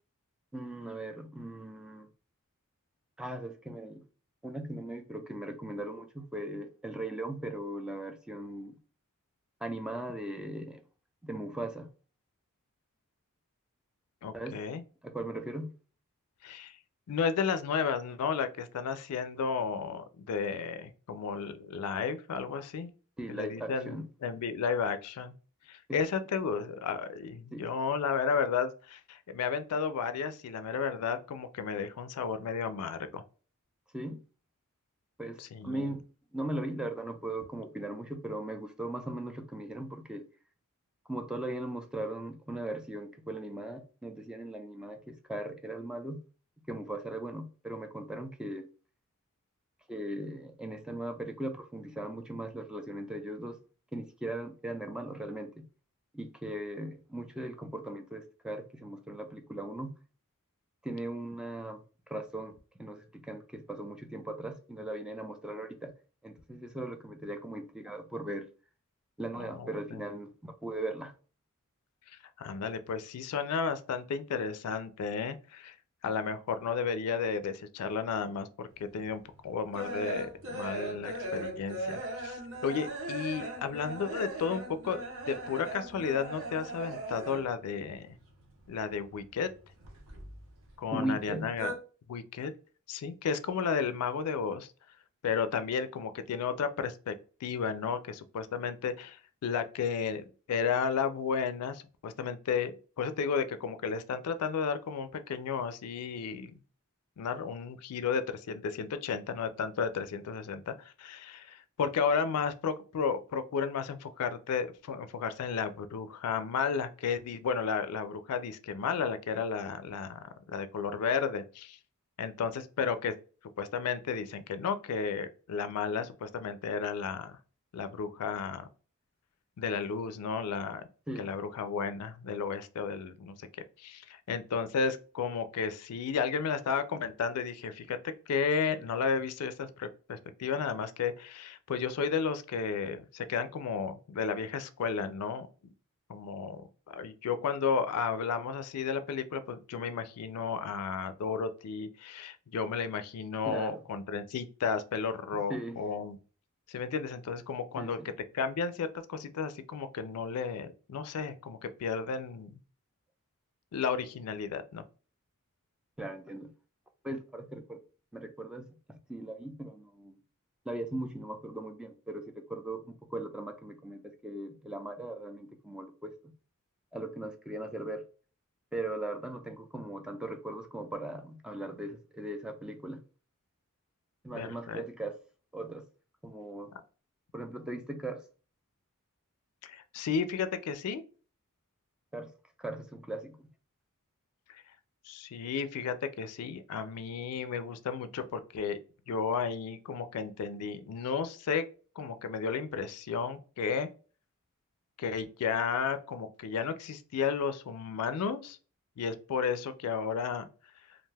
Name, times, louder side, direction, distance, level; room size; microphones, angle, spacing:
voice 1, 0.5-2.1 3.2-4.0 4.4-8.8 9.6-10.8 11.2-11.9 14.3-14.6 15.0-15.7 23.2-24.1 25.9-26.0 27.5-27.7 33.9-34.2 35.2-36.0 36.3-40.2 41.1-46.2 46.7-48.7 49.9-53.6 53.9-55.7 56.1-59.9 60.8-61.8 62.1-65.9 66.2-68.5 69.2-71.1 90.9-91.5 131.1-131.3 153.5-153.8 155.5-155.8 157.8-158.1 166.0-166.5 167.0-167.8 168.1-170.2 170.7-176.1 176.9-178.0 178.7-183.0 184.2-185.2 185.5-185.9 186.2-186.7 187.3-188.2 192.1-192.3 192.6-193.4, right 1 dB, 5° right, 0.3 m, -39 dB
voice 2, 14.2-14.8 16.4-16.8 17.1-22.9 23.3-25.4 25.7-33.2 35.4-35.9 69.4-70.0 72.4-75.7 76.0-88.2 88.7-89.5 90.8-91.7 92.1-92.5 92.9-94.7 95.2-97.2 97.4-102.7 103.0-106.5 107.2-121.8 122.2-123.1 123.6-127.4 127.7-128.7 129.6-130.8 131.2-145.5 146.1-156.2 156.7-162.5 163.7-164.8 184.3-184.8 189.6-191.0 194.5-194.6 195.0-198.8 199.1-201.6 202.0-203.9 205.0-208.6 209.0-210.5, left 6 dB, 85° left, 0.4 m, -33 dB
sound 1, 78.9-87.7 87.9-89.1 89.4-90.8 91.1-91.7, right 1 dB, 65° right, 0.8 m, -39 dB
2.4 x 2.2 x 3.2 m
head